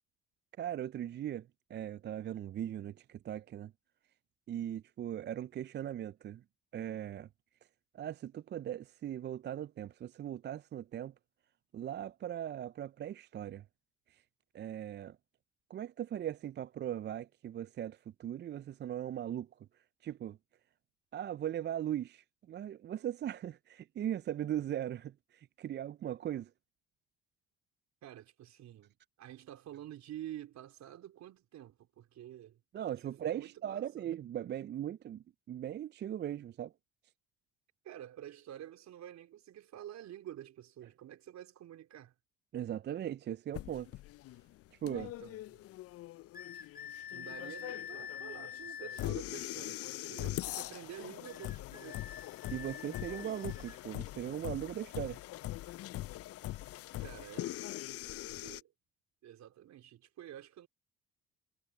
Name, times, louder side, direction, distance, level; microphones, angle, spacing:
voice 1, 0.6-3.7 4.5-6.4 6.7-7.3 7.9-11.1 11.7-13.6 14.1-14.2 14.5-15.2 15.7-20.4 21.1-26.5 32.7-36.7 42.5-43.9 44.7-45.1 52.5-55.2, right 11 dB, 35° right, 0.4 m, -39 dB
voice 2, 28.0-32.6 33.0-34.0 37.8-42.1 44.9-45.6 47.1-52.0 57.0-57.6 58.3-58.7 59.2-60.7, right 12 dB, 60° right, 4.0 m, -49 dB
sound 1, 43.5-58.6, left 16 dB, 50° left, 0.5 m, -42 dB
sound 2, 46.3-49.1 51.3-53.8, left 9 dB, 30° left, 0.8 m, -46 dB
hypercardioid pair, 60°, 31 cm